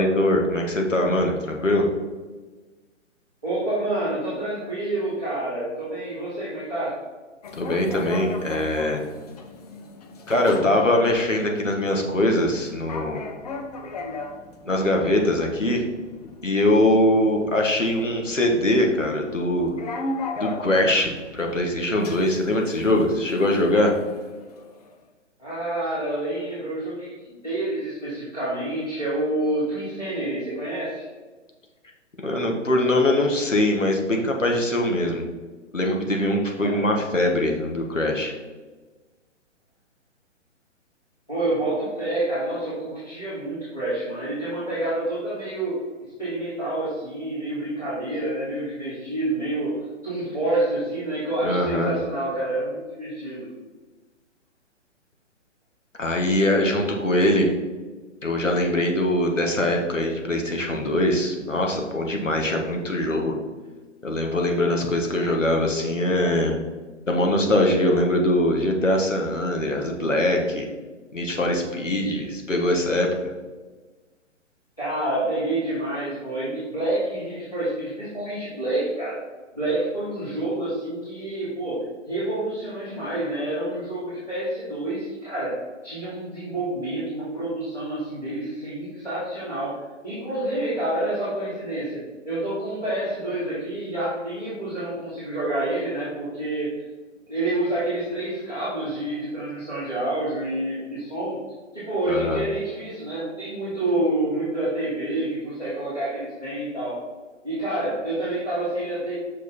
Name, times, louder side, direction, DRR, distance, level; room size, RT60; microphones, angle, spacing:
voice 1, 0.0-1.9 7.5-9.0 10.3-13.2 14.6-15.8 16.4-19.7 20.4-24.0 32.2-35.2 35.7-38.3 51.4-51.9 56.0-57.5 58.2-63.3 64.0-66.5 67.1-70.7 71.1-73.1 102.1-102.4, left 1 dB, 85° left, 1 dB, 1.5 m, -22 dB
voice 2, 3.4-7.0 25.4-31.1 36.6-36.9 41.3-45.8 46.2-53.5 74.8-79.2 79.5-92.0 92.2-96.7 97.3-101.4 101.7-107.0 107.4-109.1, right 1 dB, ahead, -22 dB, 0.4 m, -28 dB
sound 1, 7.4-24.9, left 3 dB, 35° left, 0.7 m, -38 dB
6.3 x 5.6 x 4.2 m, 1.3 s
figure-of-eight pair, 130°, 37 cm